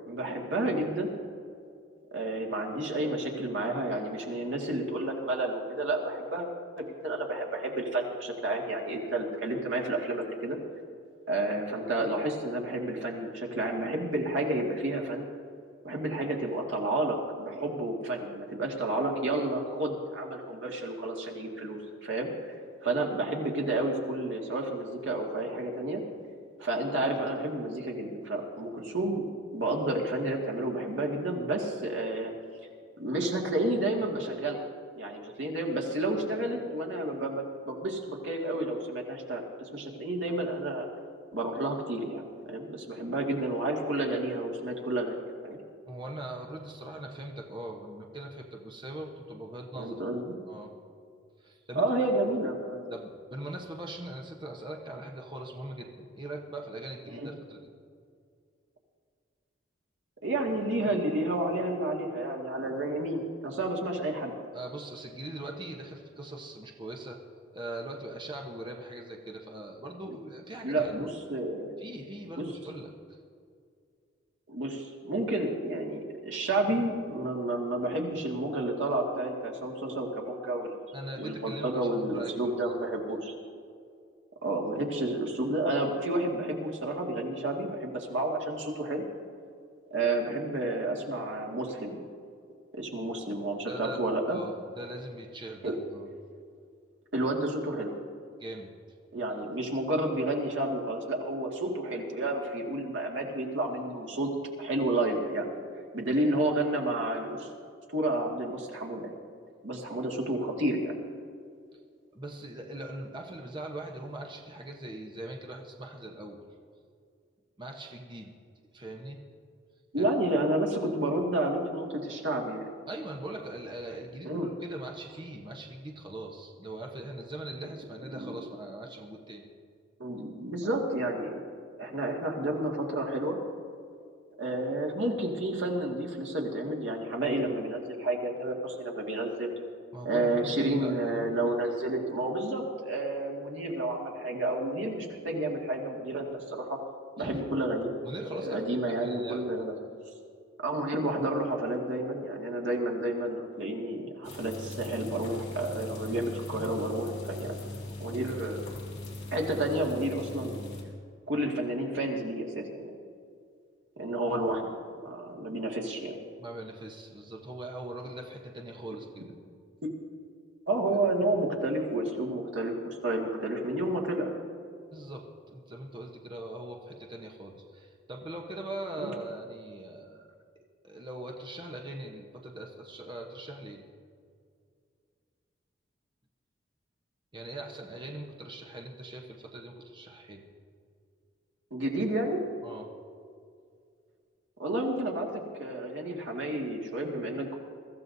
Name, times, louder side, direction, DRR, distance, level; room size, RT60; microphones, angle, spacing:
voice 1, 0.1-1.1 2.1-6.5 6.8-10.6 11.3-15.3 15.8-22.3 22.8-26.0 26.6-32.3 33.0-34.7 35.0-39.4 39.7-40.9 41.3-45.6 49.8-50.4 51.8-52.9 57.1-57.3 60.2-64.3 70.1-70.2 70.6-71.8 72.4-72.5 74.5-80.8 81.2-83.3 84.4-89.1 89.9-92.0 92.7-94.4 95.6-95.7 97.1-98.0 99.1-104.3 104.6-105.6 105.9-107.5 107.9-109.2 109.6-111.0 119.9-122.7 124.2-124.5 128.1-128.3 130.0-131.4 131.8-133.4 134.4-139.5 140.0-146.8 147.2-147.9 148.3-149.8 150.6-157.6 158.0-158.7 159.3-160.6 161.3-162.9 164.0-164.7 165.0-166.2 169.8-169.9 170.7-174.4 179.0-179.1 191.7-192.4 194.6-195.3 195.6-197.6, right 1 dB, 85° right, 0 dB, 2.0 m, -31 dB
voice 2, 45.9-50.0 50.5-50.7 51.4-51.9 52.9-57.7 64.5-67.2 67.5-71.1 71.8-73.2 80.9-82.6 93.7-94.0 94.3-96.1 98.4-98.7 112.1-116.4 117.6-118.3 118.7-119.2 120.0-120.1 122.9-129.5 139.9-141.3 147.2-147.5 148.0-149.4 166.4-169.3 174.9-180.2 180.8-183.9 187.3-190.4 192.6-192.9, right 1 dB, 25° right, 1 dB, 1.0 m, -41 dB
sound 1, 154.2-160.8, left 2 dB, 40° left, 2.7 m, -40 dB
22.5 x 14.5 x 2.7 m, 2.3 s
head